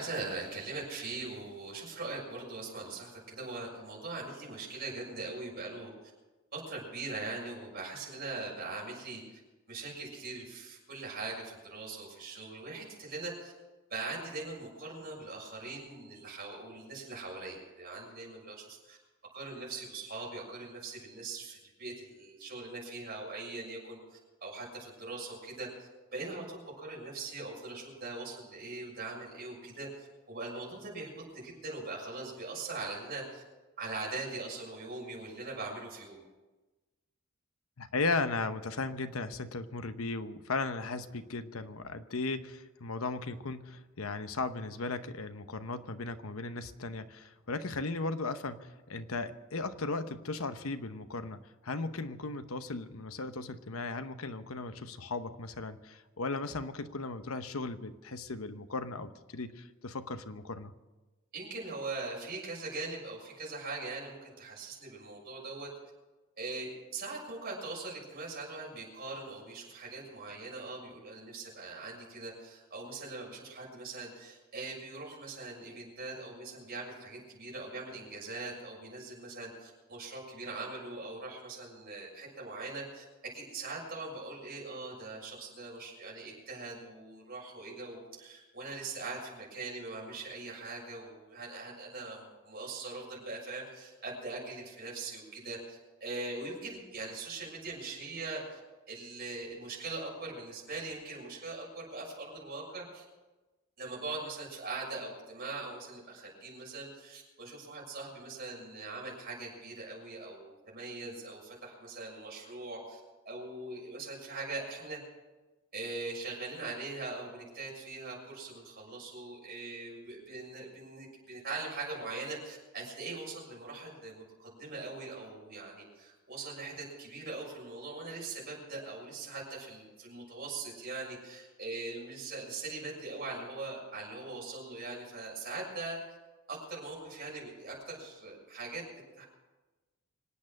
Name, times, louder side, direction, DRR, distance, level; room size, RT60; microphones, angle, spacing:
voice 1, 0.0-5.9 6.5-9.2 9.7-13.5 13.9-19.0 19.3-33.4 33.8-36.2 61.3-65.7 66.4-83.0 83.3-98.6 98.9-103.0 103.8-113.0 113.3-115.0 115.7-136.0 136.5-138.8 139.2-139.3, right 3 dB, 45° right, -4 dB, 6.9 m, -41 dB
voice 2, 37.8-60.7, left 3 dB, 80° left, 10 dB, 0.9 m, -36 dB
25.5 x 8.8 x 6.5 m, 1.2 s
head